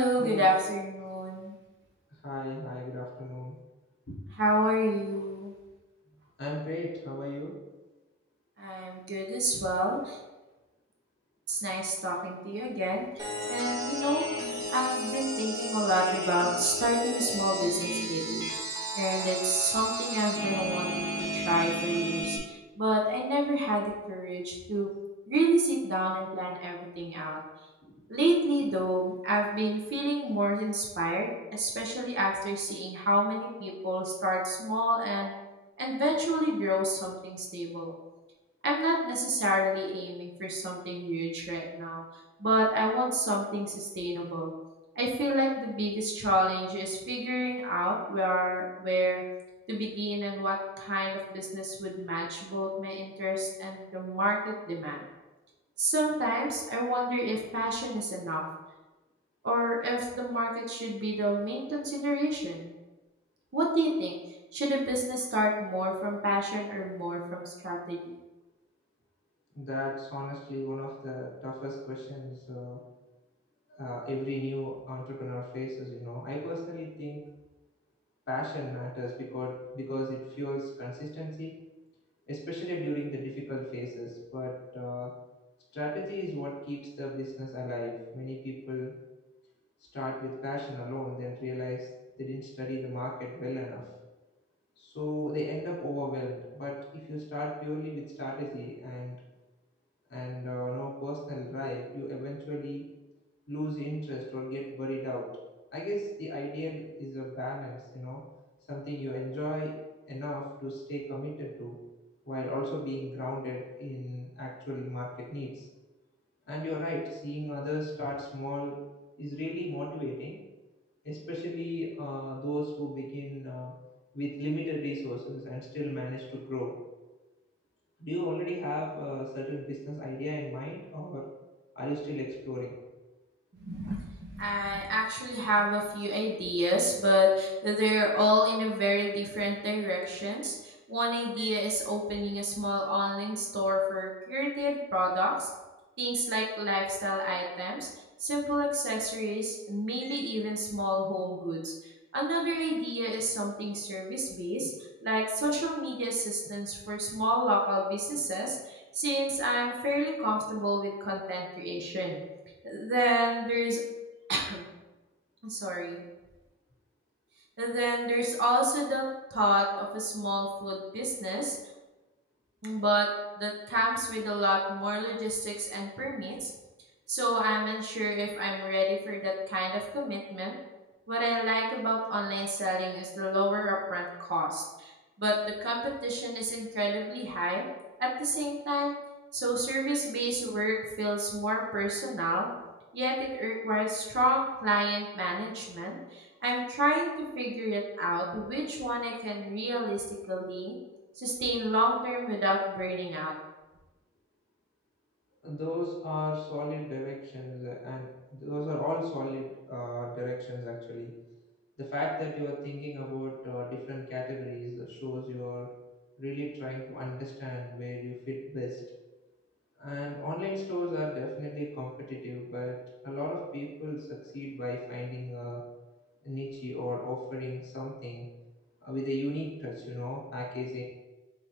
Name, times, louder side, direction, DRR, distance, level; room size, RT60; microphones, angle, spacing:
voice 1, 0.0-1.6 4.4-5.5 8.6-10.2 11.5-14.2 14.7-18.5 18.9-24.9 25.3-27.4 28.1-35.3 35.8-37.9 38.6-42.0 42.4-44.5 45.0-49.2 49.7-55.0 55.8-58.5 59.4-62.7 63.5-64.1 64.5-68.1 133.6-145.5 146.0-147.9 148.2-154.7 155.0-162.2 162.6-163.8 164.3-164.7 165.4-166.0 167.6-169.0 169.3-171.6 172.6-173.1 173.4-176.5 177.1-180.5 181.1-184.9 185.2-187.6 188.0-189.0 189.3-192.5 192.9-200.7 201.2-203.3, equal, 65° right, -1 dB, 0.6 m, -29 dB
voice 2, 2.1-3.6 4.1-4.2 6.4-7.6 27.8-28.0 69.5-72.8 73.8-77.3 78.3-81.6 82.3-85.1 85.7-88.9 89.9-91.9 92.2-93.9 94.8-99.1 100.1-102.8 103.5-105.3 105.7-108.2 108.7-109.8 110.1-111.8 112.2-115.7 116.5-118.8 119.2-120.4 121.0-123.8 124.1-126.7 128.0-131.3 131.7-132.8 205.4-211.1 211.8-215.7 216.2-218.8 219.8-225.6 226.2-228.2 228.8-230.8, left 1 dB, 65° left, -4 dB, 0.7 m, -36 dB
sound 1, 13.2-22.4, equal, 20° right, 0.4 m, -34 dB
3.7 x 3.3 x 2.8 m, 1.1 s
head